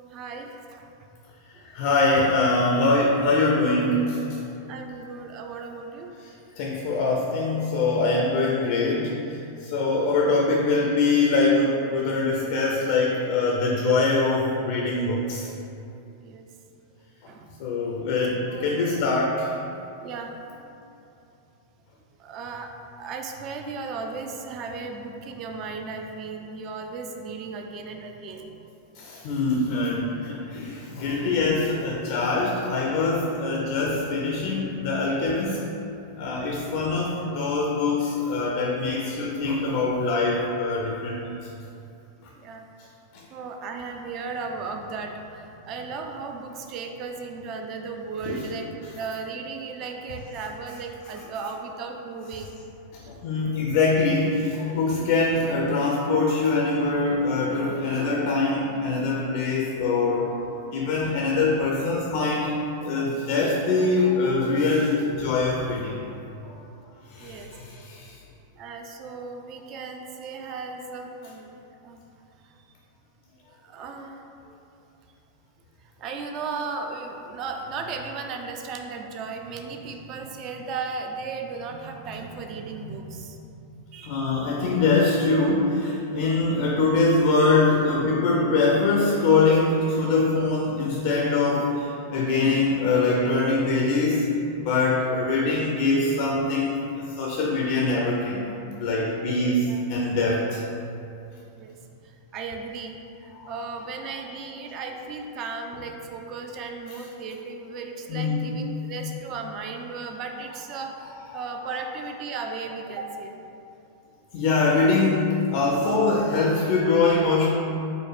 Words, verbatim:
Hi, Hi, uh, how, how you doing? I'm good. Uh, What about you? Thanks for asking. So I am doing great. So our topic will be like we- we're going to discuss like uh, the joy of reading books. Yes. So uh, can you So, start? yeah, uh, I swear you are always have a book in your mind. I feel you're always reading again and again. Hmm, uh, guilty as uh, charged. I was uh, just finishing The Alchemist. Uh, it's one of those books uh, that makes you think about life uh, differently. Yeah. Oh, I have heard of, of that. I love how books take us into another world. Like uh, reading is like a travel, like uh, uh, without moving. Mm, exactly. Books can uh, transport you anywhere uh, to another time, another place, or even another person's mind. Uh, that's the uh, real joy of reading. Yes. Uh, so we can say has uh, one minute. Uh, uh, And you know, uh, not, not everyone understand that joy. Many people say that they do not have time for reading books. Uh, I think that's true. In uh, today's world, uh, people prefer scrolling through the phone instead of again uh, like turning pages. But reading gives something social media never give, like peace Yeah. and depth. Yes, I agree. Uh, when I read, I feel calm, like focused and more creative. It's like giving rest to our mind, uh, but it's uh, uh, productivity away, we can say. Yeah, reading also helps to grow emotionally.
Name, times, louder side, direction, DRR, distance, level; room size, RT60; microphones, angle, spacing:
voice 1, 0.1-0.9 1.5-1.6 4.7-6.1 16.2-16.5 17.3-17.5 18.5-18.7 20.0-20.3 22.2-22.7 23.0-28.5 42.3-42.6 43.3-52.6 53.0-53.1 67.2-67.5 68.6-72.0 73.6-74.2 76.0-83.4 83.9-84.3 99.6-99.8 101.5-101.8 102.0-102.9 103.2-113.4 115.9-116.0, right 4 dB, 35° right, 3 dB, 0.3 m, -36 dB
voice 2, 1.6-4.4 6.2-15.5 17.6-19.5 28.9-35.6 36.2-41.3 43.1-43.2 48.2-48.4 53.1-60.3 60.6-66.0 66.5-66.6 67.1-68.2 84.0-94.3 94.6-98.5 98.8-100.6 103.4-103.5 108.1-108.5 114.3-117.5, left 3 dB, 50° left, -2 dB, 0.4 m, -23 dB
4.6 x 2.0 x 3.2 m, 2.7 s
figure-of-eight pair, 90°, 0 cm